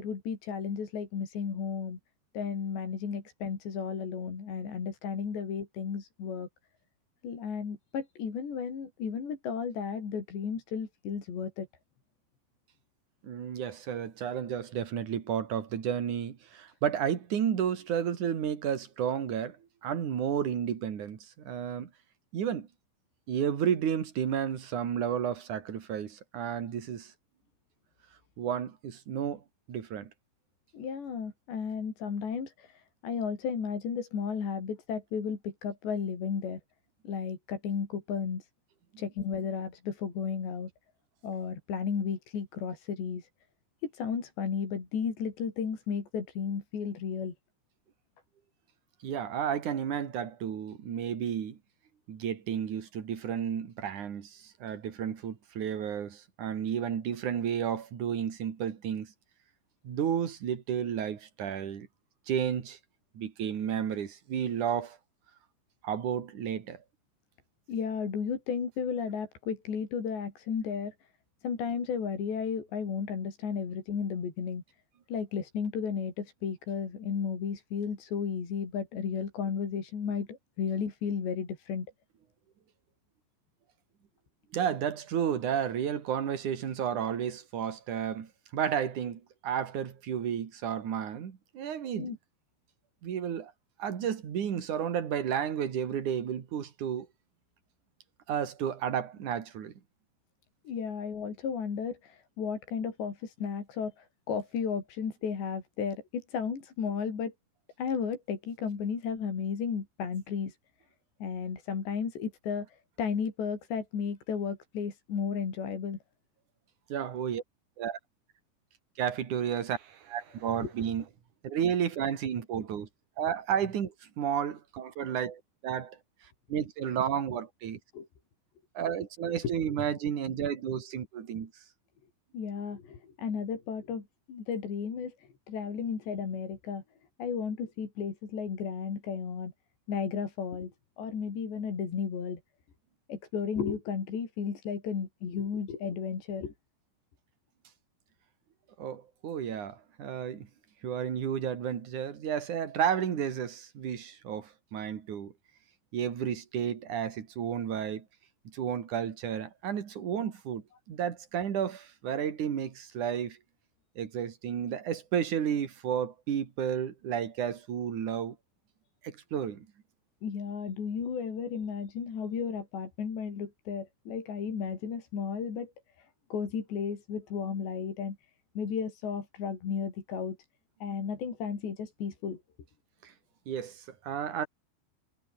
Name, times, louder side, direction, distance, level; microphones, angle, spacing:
voice 1, 0.0-2.0 2.4-6.5 7.2-11.7 30.7-36.6 37.1-38.5 39.0-40.7 41.2-43.3 43.8-47.3 67.7-71.1 71.4-74.6 75.1-81.9 92.0-92.2 100.7-107.3 107.8-110.6 111.2-116.0 120.6-120.7 127.9-128.1 129.4-129.5 132.3-136.8 137.2-139.5 139.9-140.7 141.0-142.4 143.1-146.5 170.2-175.7 176.0-178.2 178.6-180.4 180.8-182.4, left 6 dB, 75° left, 6.8 m, -34 dB
voice 2, 13.2-19.6 19.8-21.9 22.3-22.7 23.3-27.1 28.4-29.4 29.7-30.1 38.9-39.0 49.0-51.6 52.1-59.1 59.8-61.9 62.3-62.8 63.2-65.0 65.8-66.8 84.5-92.1 93.0-93.5 93.8-97.1 98.3-99.7 116.9-117.4 117.8-118.0 119.0-121.0 121.4-122.9 123.2-126.0 126.5-127.8 128.8-131.5 148.8-150.5 150.8-155.3 155.9-158.1 158.5-163.4 164.0-168.4 169.0-169.7 183.0-183.1 183.5-184.5, right 8 dB, 50° right, 3.5 m, -32 dB
omnidirectional pair, 5.1 m